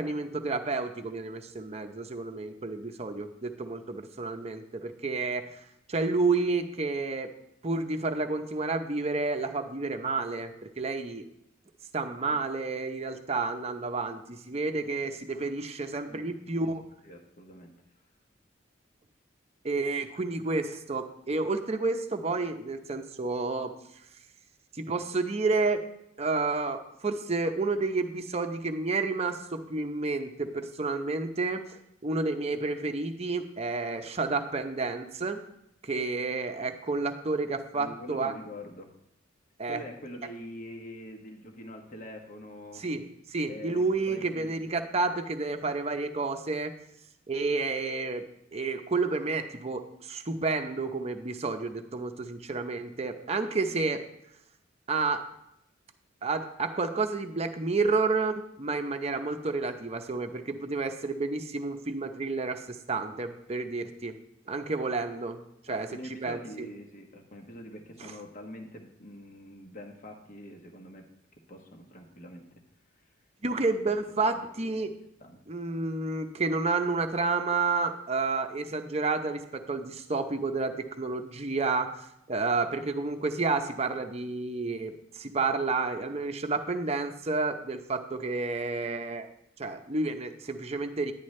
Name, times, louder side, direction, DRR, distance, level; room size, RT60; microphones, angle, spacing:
voice 1, 0.0-5.5 5.9-7.3 7.6-10.5 10.8-11.2 11.9-16.8 19.6-23.7 24.7-25.8 26.2-35.4 35.8-38.3 39.6-39.8 42.8-46.7 47.3-48.3 48.5-54.0 54.9-55.3 56.2-64.2 64.5-65.4 65.7-65.9 66.2-66.7 68.0-68.1 73.4-74.9 75.5-81.9 82.3-89.3 89.6-91.1, right 3 dB, 30° right, 6 dB, 0.7 m, -30 dB
voice 2, 16.1-16.5 17.0-17.8 37.8-38.9 39.7-42.8 43.5-44.7 45.6-45.7 65.7-71.1 71.5-72.4 72.9-73.0 74.3-74.8 75.2-75.4, equal, 40° left, 3 dB, 1.1 m, -44 dB
10.5 x 10.0 x 3.2 m, 0.78 s
head